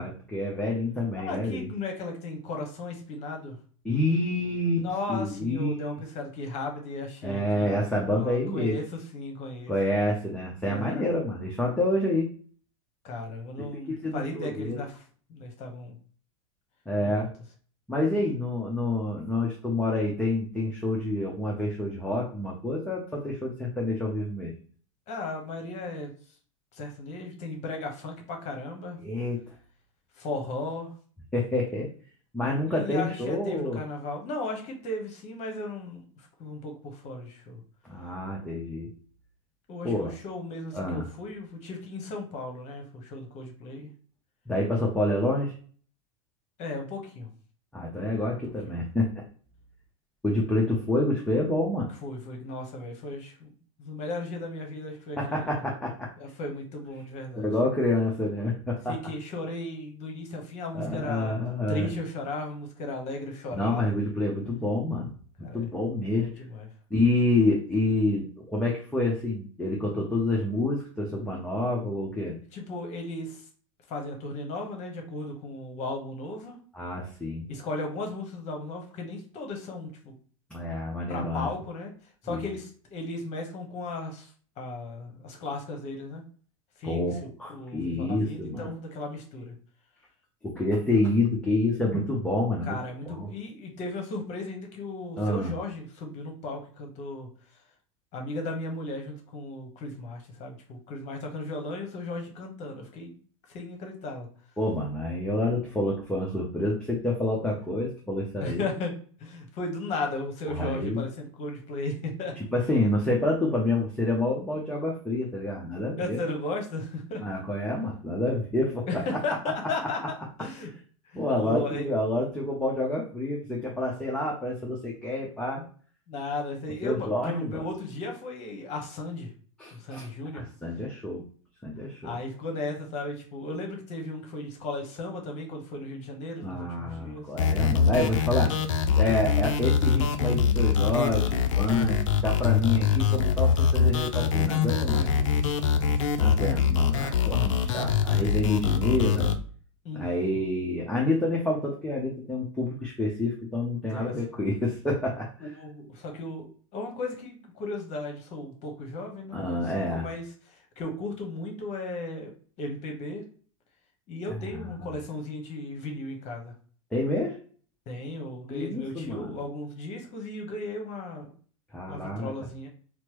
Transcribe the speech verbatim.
porque é velhinho também, é Aqui velhinho. não é aquela que tem coração espinado? Isso, Nossa, eu dei uma isso. pescada aqui rápida e achei É, aqui. essa banda Ó, aí mesmo. conheço sim, conheço. Conhece, né? Essa é Aham. maneira, mano. Eles estão até hoje aí. Caramba, eu Sempre não quis ir no fazia show ideia que eles ainda, dele. ainda estavam em É. altas. Mas e aí, no, no, no onde tu mora aí, tem, tem show de, alguma vez show de rock, alguma coisa, ou só tem show de sertanejo ao vivo mesmo? Ah, a maioria é sertanejo, tem brega funk pra caramba, Eita. forró. Mas nunca E teve axé teve no show? carnaval. Não, acho que teve sim, mas eu não fico um pouco por fora de show. Ah, entendi. Hoje o Pô, show mesmo assim que eu ah, fui, eu tive que ir em São Paulo, né? Foi o show do Coldplay. daí pra São Paulo é longe? É, um pouquinho, Ah, então é igual um aqui pouquinho. também. O de Preto foi, o de Play é bom, mano. Foi, foi, nossa, velho, foi acho que, um dos melhores dias da minha vida, acho que foi aquele dia. Foi muito bom, de É verdade. igual criança, né? Fiquei, chorei do início ao fim, a música era triste, Ah, eu chorava, a música era alegre, eu não, mas o chorava. de Play é muito bom, mano. Muito Cara, bom bom mesmo. demais. E, e como é que foi assim? Ele cantou todas as músicas, trouxe uma nova ou o quê? Tipo, eles fazem a turnê nova, né, de acordo com o álbum novo. Ah, sim. Escolhe algumas músicas do álbum novo, porque nem todas são, tipo, É, pra maneirona. palco, né? Só que Sim. eles, eles mesclam com as, a- as clássicas deles, né? Fix, o, Pô, que o Viva La Vida, isso, então mano. daquela mistura. Eu queria ter ido, que isso, é muito bom, mano. Cara, Muito é muito. bom. E, e teve a surpresa ainda que o Seu Ah, Jorge subiu no palco e cantou Amiga da Minha Mulher junto com o Chris Martin, sabe? Tipo, o Chris Martin tocando violão e o Seu Jorge cantando. Eu fiquei sem acreditar. pô, mano, aí agora tu falou que foi uma surpresa, pensei que tu ia falar outra coisa, tu falou isso aí. Foi do nada o Seu Porra, Jorge aí. parecendo Coldplay. Tipo assim, não sei pra tu, pra mim seria mal balde de água fria, tá ligado? Nada a Você ver. não gosta? Ah, qual é, mano? Nada a ver, pô. Pô, agora tu, Oi. agora tu ficou balde de água fria, pensei que ia falar, sei lá, parece que não sei quem, pá. Nada, O sei. Eu, seu porque Jorge, no meu mano. outro dia foi a Sandy, o Sandy Ah, Júnior. Sandy é show. Sandy é show. Aí ficou nessa, sabe? Tipo, eu lembro que teve um que foi de escola de samba também, quando foi no Rio de Janeiro, nos últimos Ah, dias. qual é, mano? Vai, eu vou te falar. É, é esse ritmo aí do seu Jorge, funk, tá pra mim aqui como tá o sertanejo pra tu, não aguento mais. Não aguento, não, não, porra, não, tá. Aí vem Ludmilla, Hum. aí. A Anitta nem falo tanto porque a Anitta tem um público específico, então não tem nada a ver com isso. O, só que o, é uma coisa que, curiosidade, eu sou um pouco jovem, não Ah, assim, é. mas o que eu curto muito é M P B e eu tenho uma Ah, coleçãozinha de vinil em casa. tem mesmo? Tenho, eu Que ganhei do meu isso, tio mano? alguns discos e eu ganhei uma, uma Caraca. vitrolazinha.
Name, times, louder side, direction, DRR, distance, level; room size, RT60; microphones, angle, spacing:
voice 1, 0.0-1.7 3.8-5.8 7.2-8.8 9.7-12.3 13.6-14.8 16.9-17.3 17.9-24.5 29.0-29.4 31.3-31.9 32.3-33.8 37.8-38.9 39.8-40.1 40.7-41.1 44.5-45.5 47.7-49.2 50.2-51.9 55.2-56.1 57.4-59.0 60.7-61.9 63.5-66.3 66.9-72.4 76.7-77.5 80.5-81.5 82.3-82.4 86.8-88.7 90.4-92.8 93.1-93.3 95.2-95.5 104.6-108.7 110.6-111.0 112.5-116.2 117.2-119.2 121.1-125.6 126.8-127.7 129.6-130.1 130.3-131.2 131.6-132.1 136.4-138.6 139.0-145.1 146.2-149.3 149.9-155.5 159.3-160.1 164.5-165.0 166.9-167.4 168.5-169.3 171.7-172.3, left 1 dB, 5° left, -3 dB, 0.7 m, -28 dB
voice 2, 1.1-3.6 4.7-7.8 8.1-9.7 10.6-11.1 13.0-15.0 15.3-16.0 17.0-17.3 25.1-26.1 26.7-29.0 30.1-30.9 32.6-37.6 39.7-43.9 46.6-47.3 48.3-48.4 48.6-48.8 52.0-55.5 56.2-57.5 58.9-61.4 61.7-64.1 65.4-65.7 66.2-66.7 72.5-73.5 73.9-76.6 77.5-80.1 81.1-81.9 82.2-86.2 86.8-89.5 92.7-97.3 98.1-103.1 103.5-104.3 107.4-107.5 108.4-108.9 109.2-112.3 116.0-117.2 118.9-120.7 121.0-121.9 126.1-129.3 129.7-130.4 132.0-137.2 144.9-146.0 149.8-150.1 150.3-150.4 153.9-154.1 155.4-162.3 162.6-163.2 164.1-166.5 167.9-171.3 171.9-172.7, left 2 dB, 40° left, 2 dB, 1.0 m, -36 dB
sound 1, 137.4-149.4, left 6 dB, 65° left, 0.4 m, -23 dB
4.3 x 2.0 x 3.0 m, 0.44 s
figure-of-eight pair, 85°, 17 cm